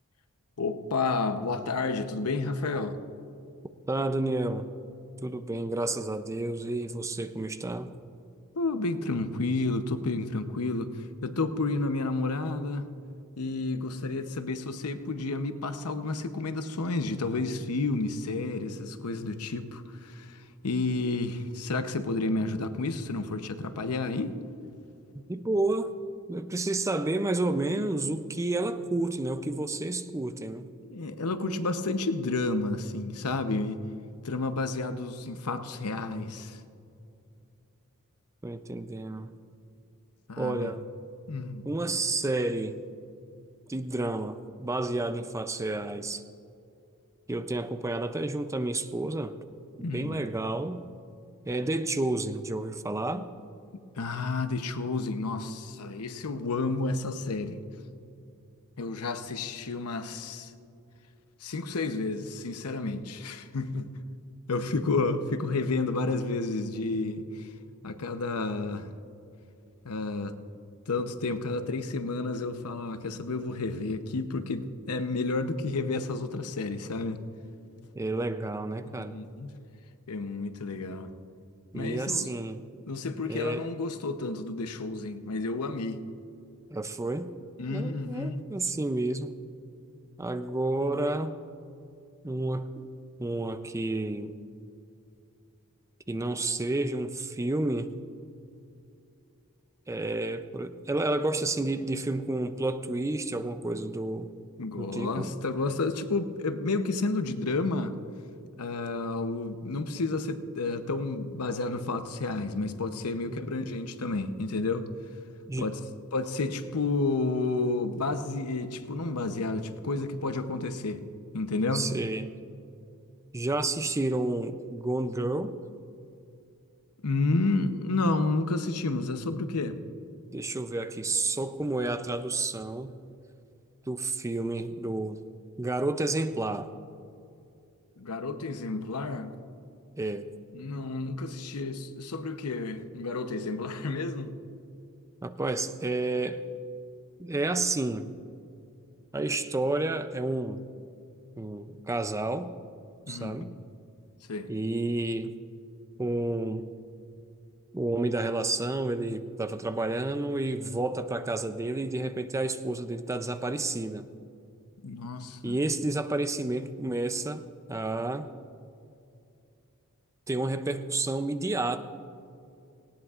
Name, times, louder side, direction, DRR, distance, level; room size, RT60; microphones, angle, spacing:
voice 1, 0.6-3.0 8.5-12.9 13.4-24.4 30.8-33.8 34.2-36.6 40.3-40.7 41.3-41.7 49.8-50.2 54.0-57.6 58.8-60.5 61.4-63.9 64.5-67.5 67.8-68.9 69.8-70.4 70.9-77.2 78.9-79.5 80.1-81.1 81.7-82.3 82.9-86.0 87.6-88.4 104.6-108.0 108.6-114.9 115.6-115.8 116.1-121.0 121.3-121.9 127.0-129.8 138.0-139.3 140.5-144.3 153.1-153.5 154.3-154.5 164.8-165.6, left 3 dB, 85° left, 9 dB, 0.8 m, -31 dB
voice 2, 3.9-4.7 5.2-7.9 25.3-25.9 26.3-30.7 38.4-39.3 40.4-40.8 41.6-42.8 43.7-46.2 47.3-49.3 49.8-50.8 51.5-53.3 78.0-79.2 81.7-82.6 83.3-83.7 86.7-87.3 87.7-89.4 90.2-91.4 92.2-92.9 93.2-94.3 96.1-97.9 99.9-104.3 104.8-105.3 113.3-113.5 115.5-115.7 121.7-122.3 123.3-125.5 130.3-133.0 133.9-135.2 135.6-136.7 140.0-140.3 145.2-146.4 147.2-148.1 149.1-150.6 151.4-152.5 153.1-153.5 154.5-155.4 156.0-156.7 157.7-164.1 165.4-168.3 170.3-171.8, right 2 dB, 15° right, 10 dB, 0.4 m, -30 dB
18.5 x 17.5 x 2.5 m, 2.6 s
head